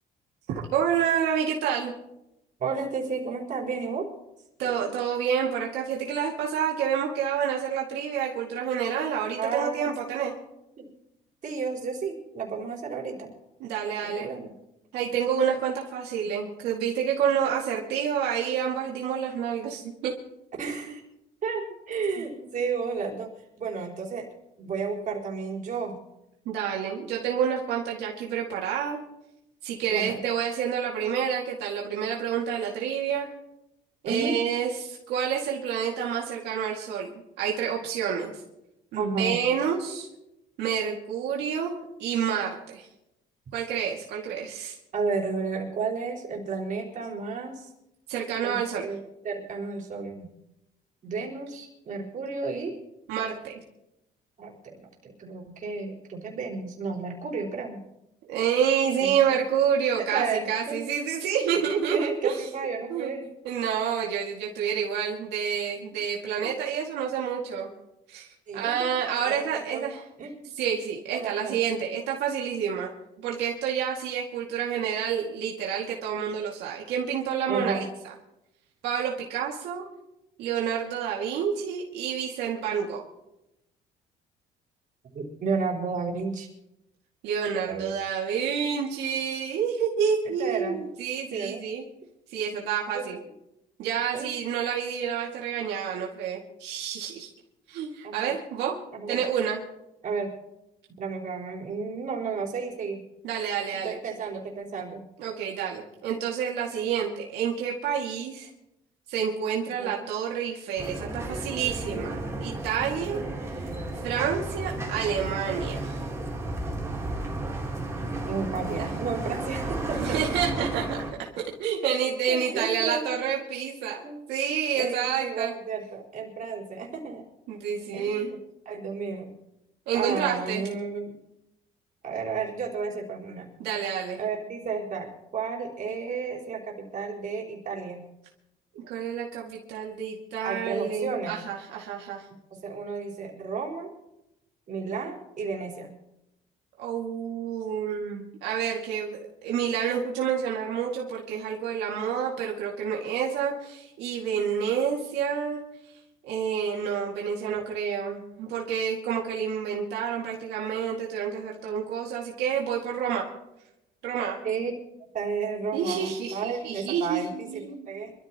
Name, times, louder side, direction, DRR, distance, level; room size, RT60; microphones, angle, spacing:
voice 1, 0.5-1.9 4.6-10.3 13.6-14.3 14.9-20.1 20.6-20.7 26.5-29.0 29.6-33.3 34.0-38.3 38.9-40.1 40.6-42.9 43.5-44.8 48.1-48.8 53.1-53.6 58.3-62.4 62.9-63.1 63.4-67.7 68.1-70.0 70.5-72.9 73.2-77.8 78.8-79.9 80.4-83.0 87.2-91.8 92.3-93.2 93.8-97.3 97.7-98.8 99.1-99.6 103.2-104.0 105.2-108.5 109.1-113.2 114.0-116.0 118.8-118.9 120.0-121.0 121.4-124.0 124.3-125.5 127.5-128.3 129.9-130.6 133.6-134.2 138.8-142.3 146.8-155.6 156.3-163.3 164.0-164.4 165.7-167.9, right 8 dB, 85° right, -3 dB, 2.3 m, -28 dB
voice 2, 2.6-4.1 4.6-4.9 9.4-9.9 10.8-10.9 11.4-13.3 14.0-14.5 20.6-21.0 21.4-23.3 23.6-24.3 24.6-26.0 29.9-30.2 34.0-34.4 39.0-39.4 44.9-47.7 48.4-48.6 48.8-50.3 51.0-52.8 54.4-57.8 59.0-59.4 60.0-60.9 61.5-63.3 66.4-66.5 68.5-68.7 69.2-69.9 70.2-70.5 71.1-71.6 77.5-77.9 85.1-86.5 87.6-87.9 90.4-90.8 91.3-91.6 92.9-93.1 94.1-94.4 98.0-98.3 98.9-99.2 100.0-100.3 101.0-103.0 103.8-105.0 109.8-110.1 118.3-120.2 121.8-123.2 124.0-124.2 124.7-127.3 127.9-128.4 128.7-129.3 129.9-131.1 132.0-133.5 134.2-138.0 140.4-141.4 142.5-143.9 144.7-145.9 164.4-164.7 165.1-168.1, right 5 dB, 50° right, -2 dB, 4.4 m, -32 dB
Station Side Street London little-Traffic People, 110.8-121.1, right 2 dB, 15° right, 3.4 m, -33 dB
25.5 x 13.5 x 3.0 m, 0.87 s
cardioid pair, 110°, 17 cm